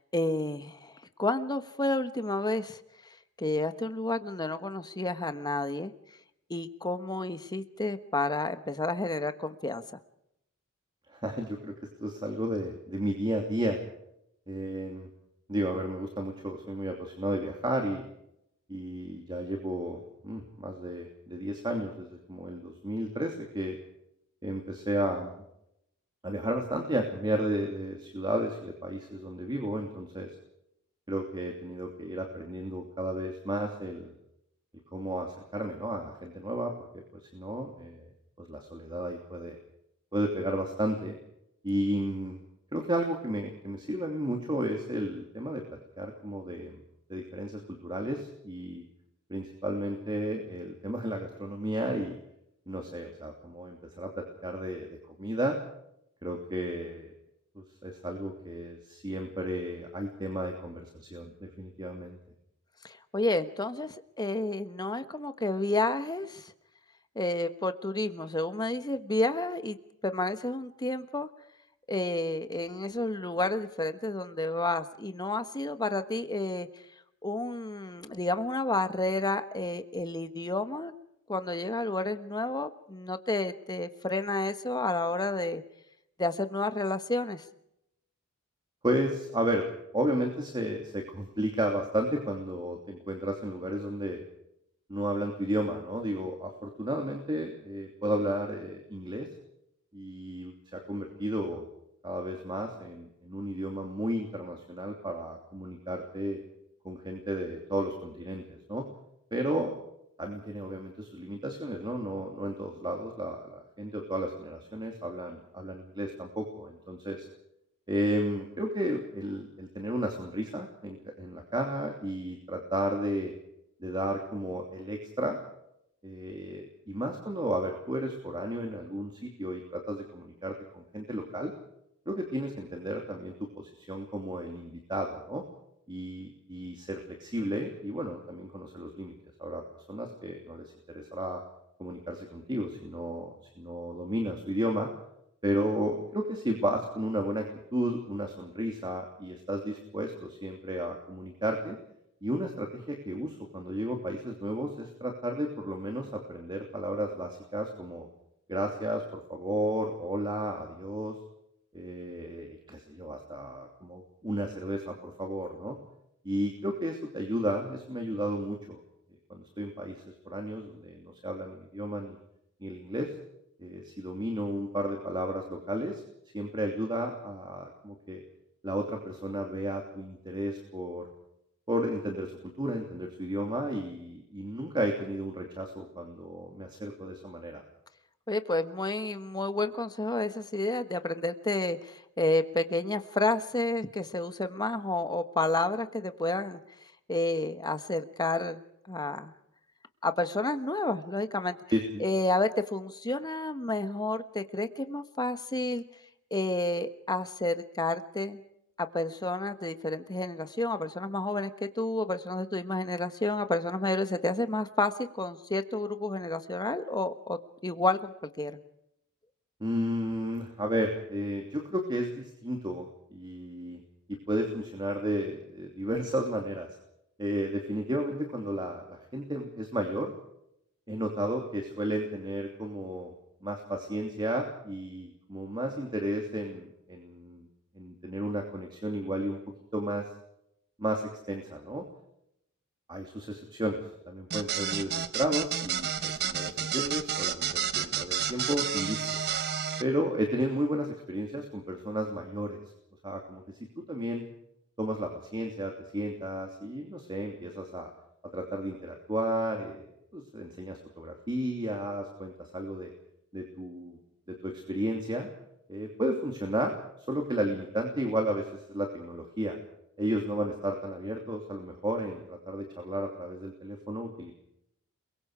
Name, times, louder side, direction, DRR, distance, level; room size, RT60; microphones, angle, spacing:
voice 1, 0.1-0.9 1.2-2.8 3.4-5.9 6.5-9.8 62.8-66.5 67.1-69.8 70.0-71.3 71.9-76.7 77.2-80.9 81.3-85.6 86.2-87.4 188.3-196.6 197.1-198.6 198.9-199.3 200.0-201.6 202.0-205.8 206.3-208.4 208.8-218.6, left 2 dB, 20° left, 10 dB, 1.3 m, -30 dB
voice 2, 11.1-11.7 12.0-13.8 14.5-15.1 15.5-18.0 18.7-23.8 24.4-25.3 26.2-30.3 31.1-34.1 34.9-38.1 38.4-39.6 40.1-41.1 41.6-42.4 42.7-45.6 46.0-46.8 47.1-48.8 49.3-52.2 52.7-55.6 56.2-57.1 57.5-62.2 88.8-89.7 89.9-94.2 94.9-99.3 99.9-101.7 102.0-106.4 106.8-108.8 109.3-109.7 110.2-117.3 117.9-123.3 123.8-125.4 126.0-131.5 132.1-135.4 135.9-139.1 139.4-139.6 139.9-141.4 141.8-144.9 145.4-147.5 147.7-151.8 152.2-158.1 158.5-161.2 161.7-165.8 166.2-168.8 169.3-172.2 172.6-173.1 173.6-176.0 176.3-178.2 178.6-181.1 181.7-182.3 182.6-187.6 201.7-202.0 219.6-223.8 224.1-226.7 227.2-230.1 230.9-233.1 233.4-237.5 237.7-239.4 239.7-240.1 240.8-241.8 242.9-249.2 249.8-252.6 253.0-254.3 254.8-257.9 258.3-259.8 260.1-262.9 263.3-264.0 264.3-265.3 265.7-266.7 267.0-269.6 270.0-274.3, equal, 20° right, 3 dB, 3.0 m, -33 dB
sound 1, 244.3-249.8, right 8 dB, 50° right, 1.2 m, -31 dB
30.0 x 22.5 x 5.0 m, 0.79 s
head